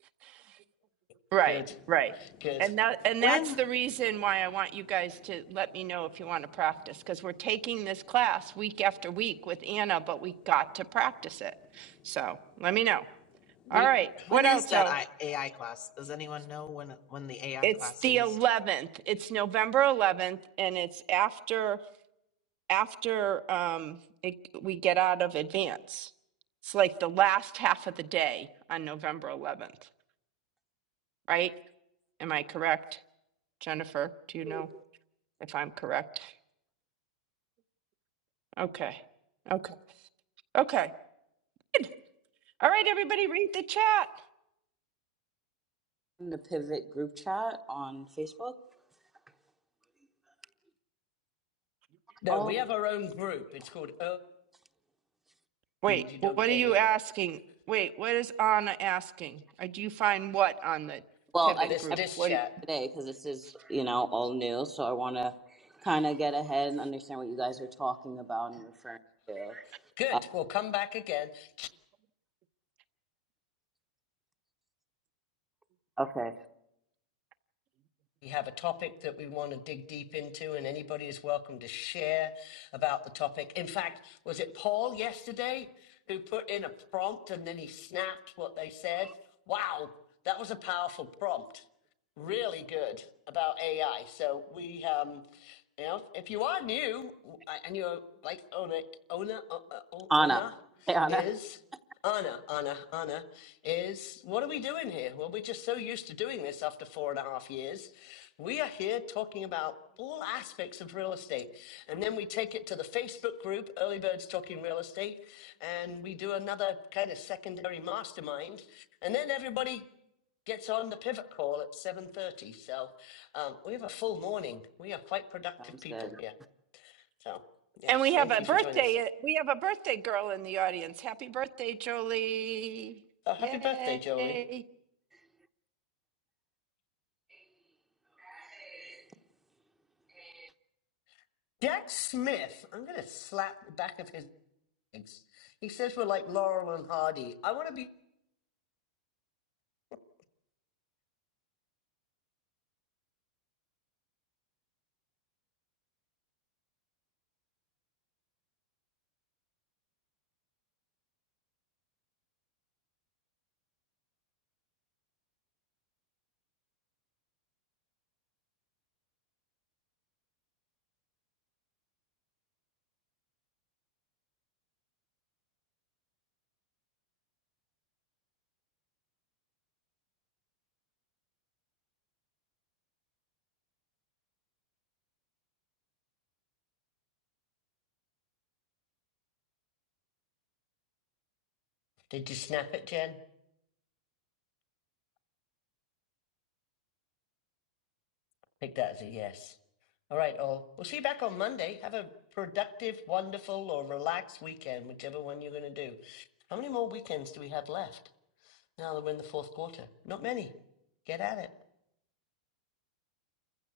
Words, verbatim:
Right, Good. right. Good. And that and that's when, the reason why I want you guys to let me know if you want to practice, because we're taking this class week after week with Anna, but we got to practice it. So let me know. All we, right. What else? Is that A I class? Does anyone know when when the A I it's class? It's the is? eleventh. It's November eleventh, and it's after after um, it, we get out of advance. It's like the last half of the day on November eleventh. Right? Am I correct? Jennifer, do you know if I'm correct? Okay. Okay. Okay. Good. All right, everybody read the chat. In the Pivot group chat on Facebook? No, oh. we have our own group. It's called... Uh, Wait, well, what are you asking? Wait, what is Anna asking? Or do you find what on the... Well, I just this chat today because this is, you know, all new. So I want to kind of get ahead and understand what you guys are talking about and referring to. Good. Uh, we'll come back again. Okay. We have a topic that we want to dig deep into, and anybody is welcome to share about the topic. In fact, was it Paul yesterday who put in a prompt and then he snapped what they said? Wow. That was a powerful prompt, really good about A I. So we, um, you know, if you are new and you're like Ona, Ona, Ona, Anna, hey, Anna. is Anna, Anna, Anna is. What are we doing here? Well, we're just so used to doing this after four and a half years. We are here talking about all aspects of real estate, and then we take it to the Facebook group, Early Birds Talking Real Estate, and we do another kind of secondary mastermind, and then everybody gets on the Pivot call at seven thirty. So um, we have a full morning. We are quite productive Sounds people good. here. So, yes, and we have a birthday. We have a birthday girl in the audience. Happy birthday, Jolie. Oh, happy Yay. birthday, Jolie. Jack Smith, I'm going to slap the back of his legs. He says we're like Laurel and Hardy. I want to be... Did you snap it, Jen? Take that as a yes. All right, all. We'll see you back on Monday. Have a productive, wonderful, or relaxed weekend, whichever one you're going to do. How many more weekends do we have left now that we're in the fourth quarter? Not many. Get at it.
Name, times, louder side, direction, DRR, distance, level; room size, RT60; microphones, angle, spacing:
voice 1, 1.3-1.6 1.9-2.1 2.6-13.0 13.7-14.9 17.6-17.7 18.0-21.8 22.7-24.0 24.2-26.1 26.6-29.7 31.3-31.5 32.2-33.0 33.6-34.7 35.5-36.3 38.6-39.0 39.5-39.6 40.5-40.9 41.7-41.9 42.6-44.1 55.8-57.4 57.7-61.0 61.8-62.4 127.9-133.0 133.4-134.6, right 12 dB, 35° right, 10 dB, 0.8 m, -29 dB
voice 2, 3.2-3.6 14.3-18.2, left 10 dB, 30° left, 8 dB, 0.9 m, -33 dB
voice 3, 34.4-34.8 46.2-48.5 52.3-52.5 61.3-61.7 62.7-65.3 65.8-69.0 69.3-69.6 70.1-70.2 76.0-76.3 100.1-100.4 100.9-101.2 125.9-126.2 138.2-139.0 140.2-140.5, right 2 dB, 5° right, 8 dB, 0.9 m, -32 dB
voice 4, 52.2-54.2 55.9-56.8 61.7-62.5 70.0-71.7 78.2-89.1 89.5-89.9 90.2-91.6 92.2-98.8 99.1-100.5 101.1-101.6 102.0-119.8 120.5-126.3 126.7-127.4 127.8-128.8 133.3-134.4 141.6-144.3 144.9-147.9 192.1-193.2 198.6-199.5 200.1-202.1 202.4-208.0 208.5-210.5 211.1-211.5, left 13 dB, 50° left, 13 dB, 1.5 m, -35 dB
27.5 x 15.5 x 8.2 m, 0.80 s
supercardioid pair, 145°, 4 cm